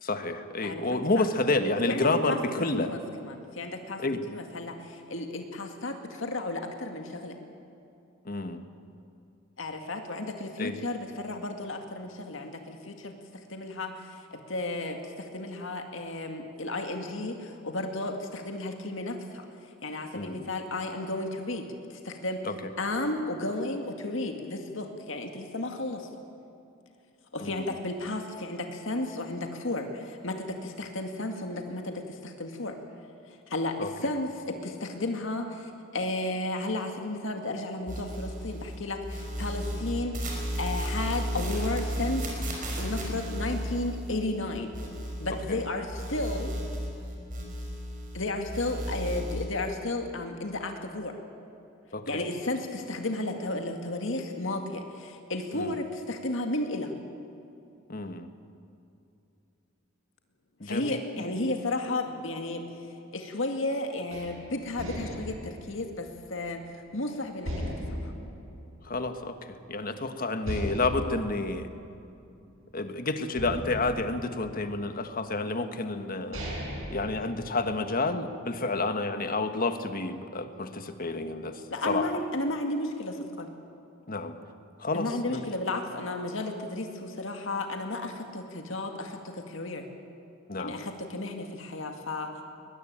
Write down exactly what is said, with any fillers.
صحيح، أي، يعني فأنتِ ومو بس هذيل يعني يعني عندِك الgrammar past بكلّه. continuous كمان، في عندك past أي. continuous هلّأ ال الباستات بتفرّعوا لأكتر من شغلة، إمم. عرفت؟ وعندك الfuture إيه. بتفرّع برضه لأكتر من شغلة، عندك الfuture بتستخدم لها بت بتستخدم لها آمم الing وبرضه بتستخدم لها الكلمة نفسها، يعني على سبيل إمم. المثال I am going to read بتستخدم أوكي. am وgoing وto read this book يعني أنت لسه ما خلّصته. وفي إمم. عندك بالpast في عندك since وعندك for متى بدك تستخدم since ومتى متى بدك تستخدم for. هلأ أوكي. الsince بتستخدمها آآ هلأ على سبيل المثال بدي أرجع لموضوع فلسطين باحكي لك Palestine uh, had a war since لنفرض nineteen eighty-nine but أوكي. they are still they are still uh, they are still um, in the act of war. أوكي. يعني الsince بتستخدمها لتو لتواريخ ماضية، الfor إمم. بتستخدمها من إلى. إمم. فهي جميل. يعني هي صراحة يعني شوية آآ بدها بدها شوية تركيز بس مو صعب إنك أنت تفهمها. خلاص أوكي، يعني أتوقع إني لابد إني ب قُلت لِك إذا أنتِ عادي عندِك وأنتِ من الأشخاص يعني اللي ممكن إن يعني عندِك هذا مجال، بالفعل أنا يعني I would love to be uh, participating in this لأ أنا ما صراحة. عن أنا ما عندي مشكلة صدقًا. نعم، أنا ما خلاص عندي نت مشكلة بالعكس أنا مجال التدريس هو صراحة أنا ما أخدته كjob أخدته كcareer يعني نعم. أخدته كمهنة في الحياة ف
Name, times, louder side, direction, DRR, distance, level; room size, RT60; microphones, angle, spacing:
voice 1, 0.0-2.9 4.0-4.2 8.2-8.6 10.6-10.7 20.1-20.4 22.4-22.5 27.4-27.7 33.8-34.1 45.5-45.6 51.9-52.2 55.5-55.8 57.9-58.3 60.6-61.0 68.8-71.7 72.7-76.4 76.9-82.1 84.1-84.3 84.8-85.4 90.5-90.8, left 2 dB, 45° left, 8 dB, 1.5 m, -30 dB
voice 2, 0.6-1.2 1.9-7.4 9.6-19.4 19.8-22.4 22.8-26.1 27.3-32.8 33.5-42.5 42.8-44.7 45.2-46.5 48.1-51.2 52.1-56.9 60.6-62.6 63.1-68.1 81.7-83.5 84.9-89.9 90.6-92.3, left 2 dB, 70° left, 4 dB, 2.1 m, -33 dB
sound 1, 37.9-38.8 39.0-45.6 45.9-48.2 48.5-49.5, equal, 45° right, 5.6 m, -34 dB
sound 2, 64.1-66.9 67.4-69.4 69.7-69.8 70.4-72.8 73.4-74.9 75.7-75.8 76.1-77.9, equal, 80° right, 7.6 m, -38 dB
21.5 x 21.0 x 8.9 m, 2.6 s
head